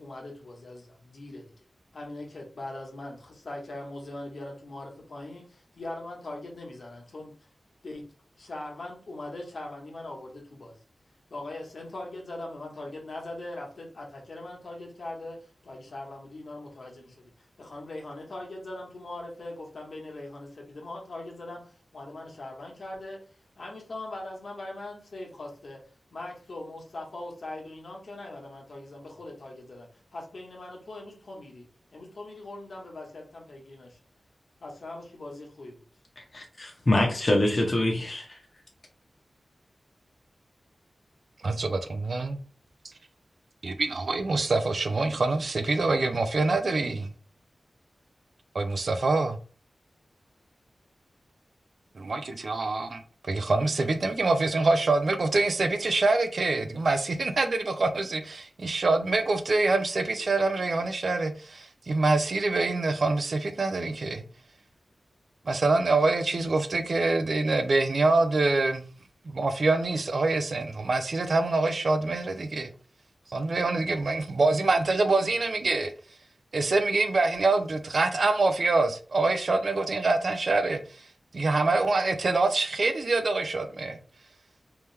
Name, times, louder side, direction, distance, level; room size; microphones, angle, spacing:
voice 1, 0.0-1.5 1.9-7.5 7.8-8.1 8.3-10.8 11.3-23.2 23.6-25.8 26.1-31.7 31.9-34.0 34.6-35.8, left 2 dB, 70° left, 1.4 m, -41 dB
voice 2, 36.3-38.4, left 1 dB, 45° left, 1.2 m, -25 dB
voice 3, 41.4-42.4 42.8-42.9 43.6-47.1 48.5-49.4 51.9-64.2 65.5-68.8 69.2-72.7 73.3-75.9 76.5-81.1 81.3-84.0, right 3 dB, 65° right, 0.5 m, -25 dB
3.4 x 2.9 x 3.4 m
cardioid pair, 55°, 0 cm